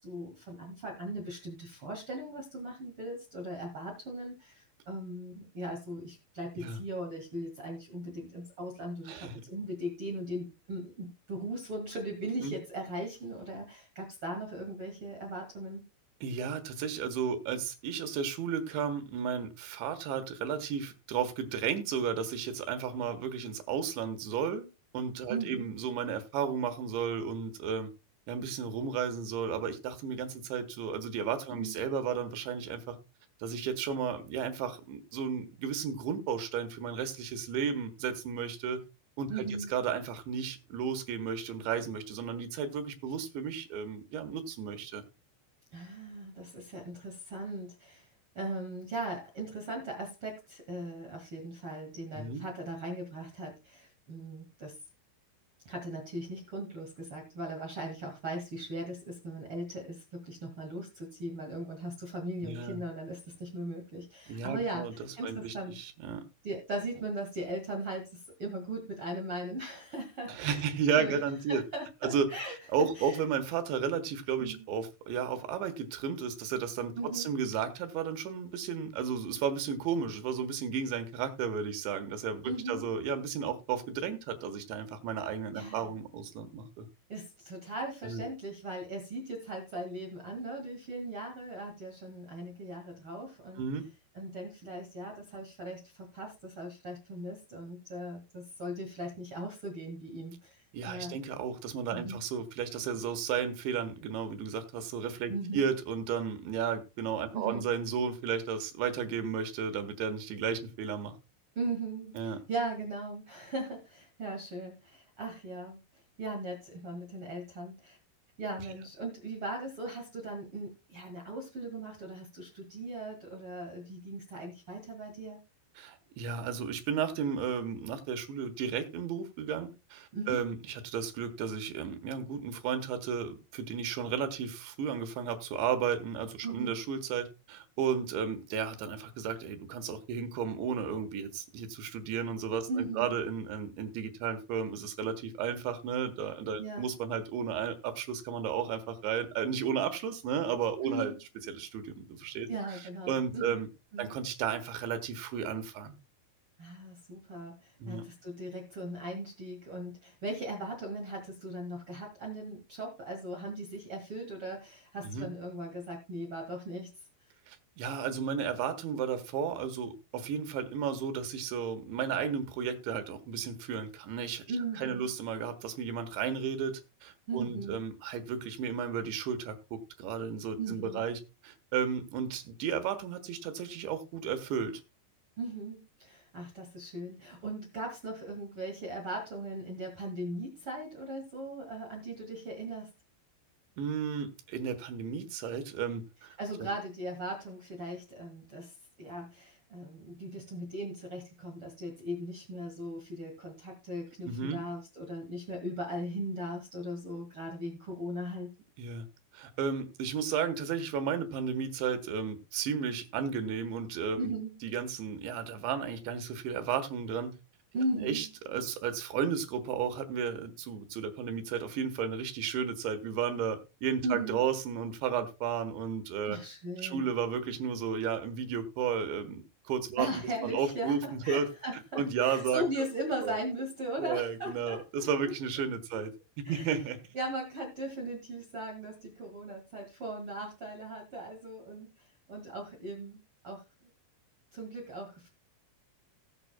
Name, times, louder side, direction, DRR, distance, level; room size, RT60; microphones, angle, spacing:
voice 1, 0.0-15.8 25.3-25.7 31.5-31.7 39.3-39.7 45.7-48.1 48.3-54.8 55.6-65.8 66.4-70.6 71.0-71.2 71.5-73.2 74.4-74.7 76.9-77.3 82.4-82.9 85.5-85.9 87.1-93.7 94.1-101.2 101.9-102.2 105.3-105.7 107.3-107.7 111.5-115.8 116.2-118.0 118.4-125.4 130.1-130.4 136.4-136.8 142.7-143.2 146.6-146.9 150.8-151.2 152.5-153.6 153.9-154.1 156.6-166.9 174.5-175.1 177.3-177.8 180.6-181.1 185.4-192.9 196.4-208.5 214.2-214.6 217.7-218.3 224.0-224.4 226.3-227.0 230.0-235.1 235.9-236.0 236.4-236.7 237.1-243.6 244.5-245.3, right 1 dB, 50° right, 1 dB, 1.7 m, -38 dB
voice 2, 9.1-9.5 12.4-12.6 16.2-24.7 24.9-27.9 28.3-33.0 33.4-38.8 39.2-39.5 39.7-45.0 52.2-52.4 62.4-62.8 64.3-66.2 70.3-71.6 72.0-72.3 72.7-86.9 88.0-88.2 93.6-93.9 100.7-111.2 112.2-112.4 125.8-151.1 151.5-152.5 153.1-153.7 154.0-156.0 157.8-158.0 165.0-165.3 167.5-174.4 174.8-184.8 193.8-196.7 204.2-204.6 208.8-209.1 209.3-214.3 214.6-217.4 218.0-226.4 226.8-230.1 230.4-231.5 232.0-232.9 233.2-233.4 234.0-236.1 236.4-237.0, right 7 dB, 75° right, 8 dB, 3.6 m, -33 dB
18.5 x 7.8 x 2.2 m, 0.27 s
omnidirectional pair, 5.3 m